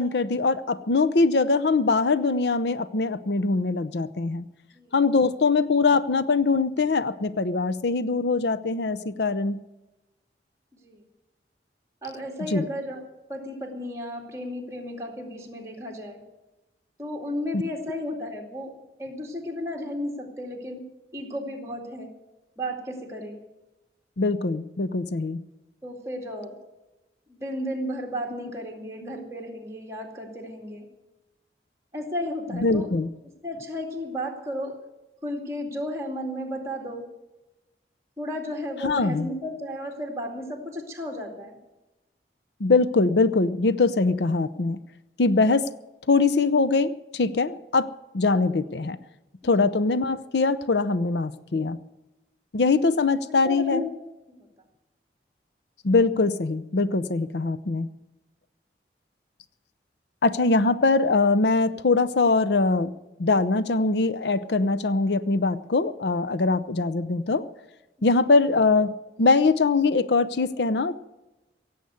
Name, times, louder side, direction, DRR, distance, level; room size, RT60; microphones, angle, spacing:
voice 1, 0.0-4.4 4.9-9.6 12.5-12.7 17.5-17.6 24.2-25.4 29.0-29.1 32.5-33.1 38.8-39.3 42.6-44.8 45.2-45.7 46.1-47.9 48.1-49.0 49.4-51.8 52.5-53.8 55.8-57.9 60.2-62.9 63.2-67.5 68.0-68.9 69.2-70.9, left 3 dB, 70° left, 14 dB, 0.6 m, -22 dB
voice 2, 12.0-13.0 13.3-16.2 17.0-20.8 21.1-22.1 22.6-23.4 25.8-26.6 27.3-30.9 31.9-32.9 33.4-34.8 35.2-37.1 38.2-41.6 53.3-53.9 54.3-54.5 68.0-68.1, equal, 15° right, 0 dB, 2.5 m, -33 dB
17.0 x 8.0 x 9.5 m, 1.0 s
head